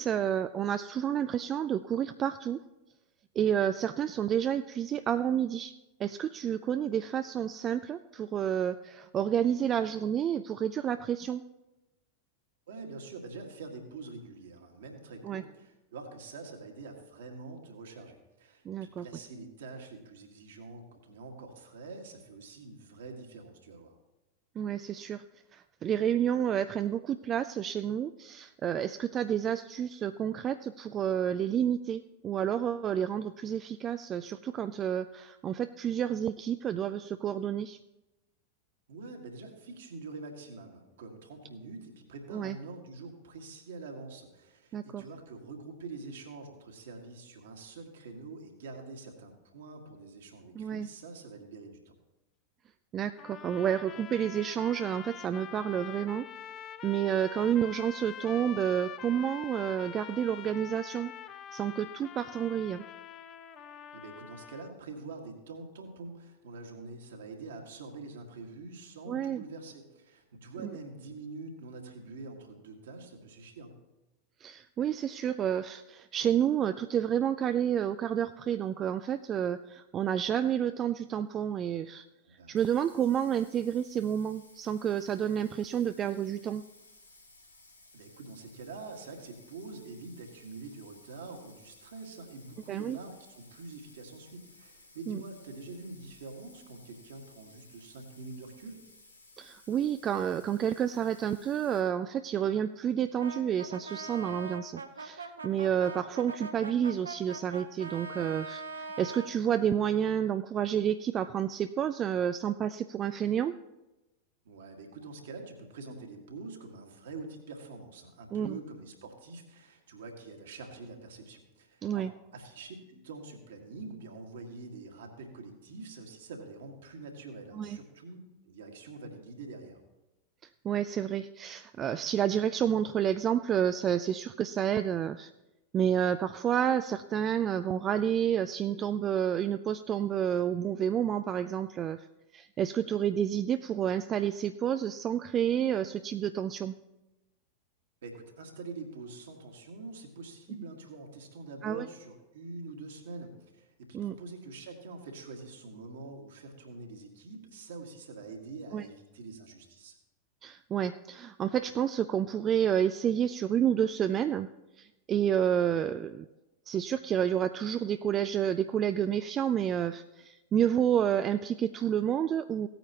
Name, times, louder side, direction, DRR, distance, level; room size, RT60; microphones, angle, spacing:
voice 1, 0.0-2.6 3.4-5.7 6.0-11.4 15.2-15.4 18.7-19.1 24.6-25.2 25.5-37.8 42.3-42.6 44.7-45.0 50.5-50.9 52.9-56.3 56.8-61.1 61.5-62.8 69.1-69.4 74.4-82.1 82.5-86.6 92.7-93.0 95.1-95.2 99.4-113.6 118.3-118.6 121.8-122.1 127.6-127.8 130.6-135.3 135.7-142.1 142.3-146.8 151.6-151.9 153.9-154.1 158.7-158.8 160.4-164.5 164.8-166.3 166.7-172.7, right 9 dB, 30° right, 10 dB, 0.3 m, -30 dB
voice 2, 12.7-24.0 38.9-51.9 63.9-73.8 82.3-82.6 87.9-98.8 114.5-128.2 128.4-129.8 148.0-160.0, right 3 dB, 60° right, 2 dB, 1.9 m, -45 dB
sound 1, 53.2-64.7, left 10 dB, 30° left, 0.8 m, -45 dB
Bathtub (filling or washing), 82.5-101.8, left 2 dB, 85° left, 1.8 m, -58 dB
Brass instrument, 103.2-109.3, right 3 dB, 75° right, 0.9 m, -42 dB
17.0 x 9.0 x 3.0 m, 0.99 s
figure-of-eight pair, 90°, 0 cm